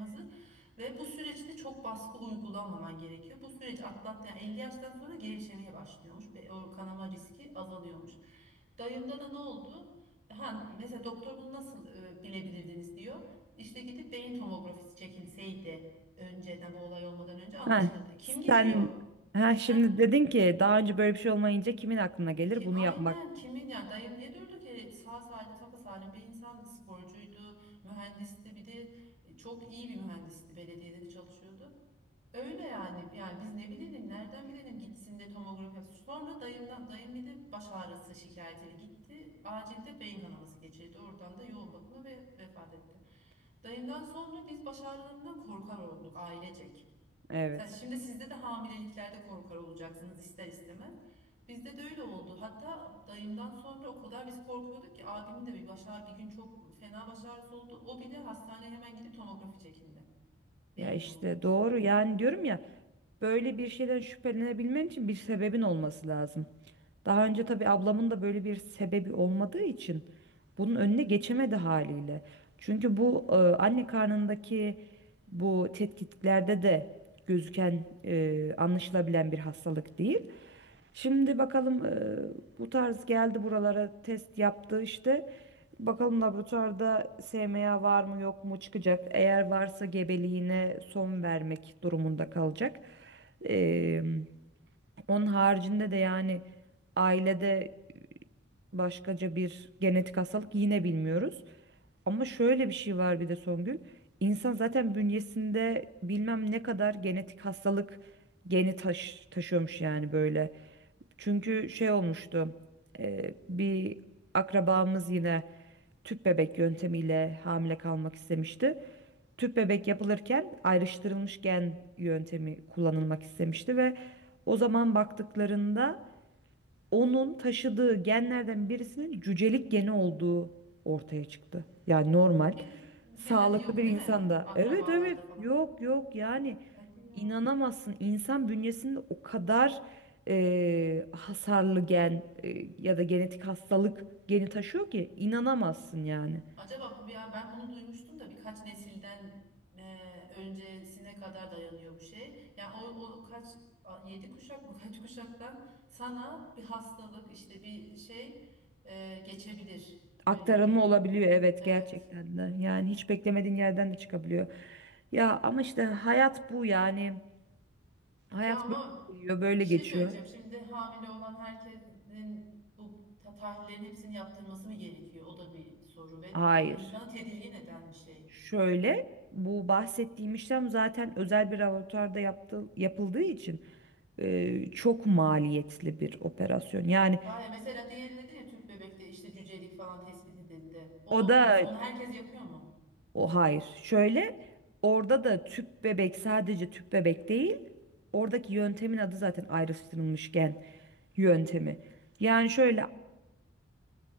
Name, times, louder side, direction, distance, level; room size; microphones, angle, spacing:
voice 1, 0.0-9.9 10.3-15.9 16.2-18.9 19.7-19.8 22.5-31.7 32.3-46.8 47.5-51.2 51.5-60.1 60.8-61.3 132.6-132.8 133.0-134.2 134.4-135.5 136.7-137.5 146.6-149.4 149.7-153.6 153.8-158.6 158.8-159.9 160.2-161.0 161.6-161.9 168.4-169.0 169.6-172.5 172.8-178.3 187.2-192.7, right 1 dB, 40° right, 6.1 m, -45 dB
voice 2, 18.5-18.9 19.3-23.1 47.3-47.6 60.8-62.6 63.2-66.5 67.0-70.0 70.6-72.2 72.6-74.8 75.3-75.9 76.2-76.8 77.3-80.2 81.0-82.3 82.6-85.2 85.8-92.8 93.0-94.3 95.1-96.4 97.0-97.7 98.7-101.3 102.1-103.8 104.2-107.9 108.4-110.5 111.2-112.5 113.0-114.0 114.3-115.4 116.0-118.8 119.4-124.1 124.5-126.0 126.9-130.5 130.9-131.3 131.5-132.6 133.3-136.6 137.2-139.8 140.3-143.9 144.3-146.4 160.3-161.9 162.1-167.2 168.3-168.6 169.2-170.1 176.3-176.8 178.4-179.0 179.3-183.6 184.2-187.2 191.1-191.7 193.1-194.3 194.8-197.6 198.1-200.5 201.2-201.8 202.2-202.9, right 2 dB, 60° right, 0.9 m, -29 dB
27.5 x 19.5 x 7.9 m
head